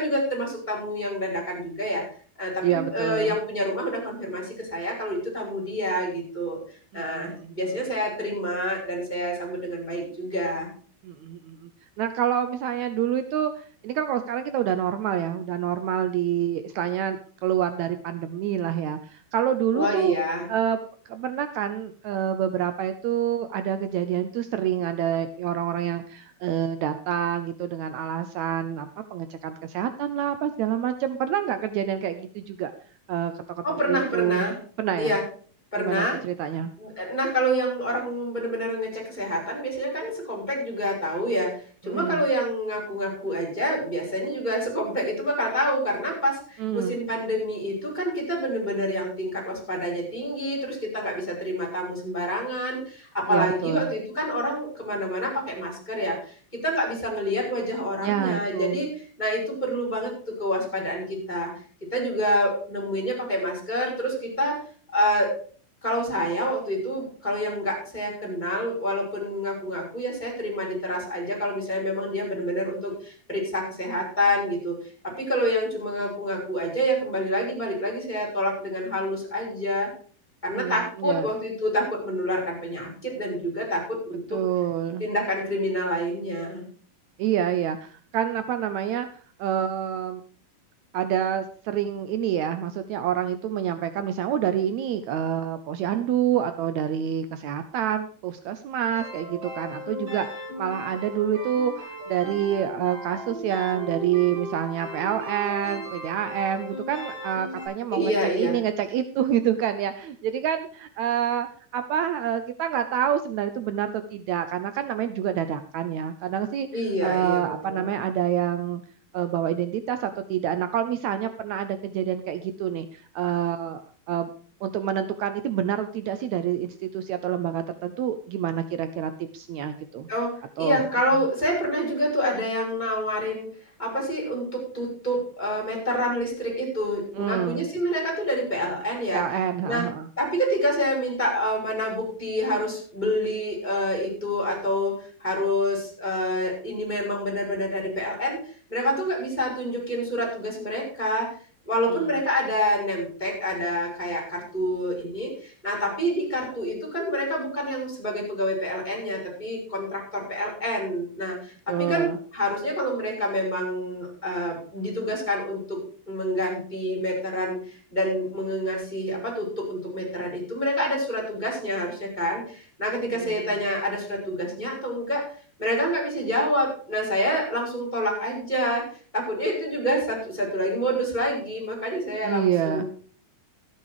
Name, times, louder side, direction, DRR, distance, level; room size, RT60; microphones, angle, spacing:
voice 1, 0.0-2.0 2.4-6.6 6.9-10.7 19.7-20.5 33.6-34.6 35.0-35.2 35.7-36.2 36.8-58.9 59.2-61.5 61.9-64.6 64.9-65.3 65.8-74.8 75.0-79.9 80.4-84.4 85.0-86.6 107.9-108.6 116.7-117.9 130.1-133.5 133.8-139.2 139.6-139.9 140.2-148.4 148.7-151.4 151.7-165.8 166.1-175.2 175.6-178.8 179.1-182.9, equal, 10° left, -1 dB, 5.5 m, -27 dB
voice 2, 2.6-3.4 6.9-7.5 11.0-11.7 12.0-20.1 20.5-20.8 21.1-32.7 33.1-35.2 35.8-36.7 41.9-42.3 46.6-47.0 53.3-53.9 58.0-58.9 80.5-81.3 84.3-85.1 87.2-89.1 89.4-90.2 90.9-108.1 108.4-111.5 111.7-116.7 117.0-118.8 119.1-123.8 124.1-124.3 124.6-130.1 130.6-130.8 137.1-137.7 139.1-140.1 151.9-152.1 161.7-162.2 173.2-173.4 182.2-182.9, right 10 dB, 90° right, 10 dB, 1.6 m, -27 dB
sound 1, 98.9-107.7, equal, 50° right, 8.6 m, -37 dB
13.5 x 8.8 x 4.8 m, 0.42 s
omnidirectional pair, 4.3 m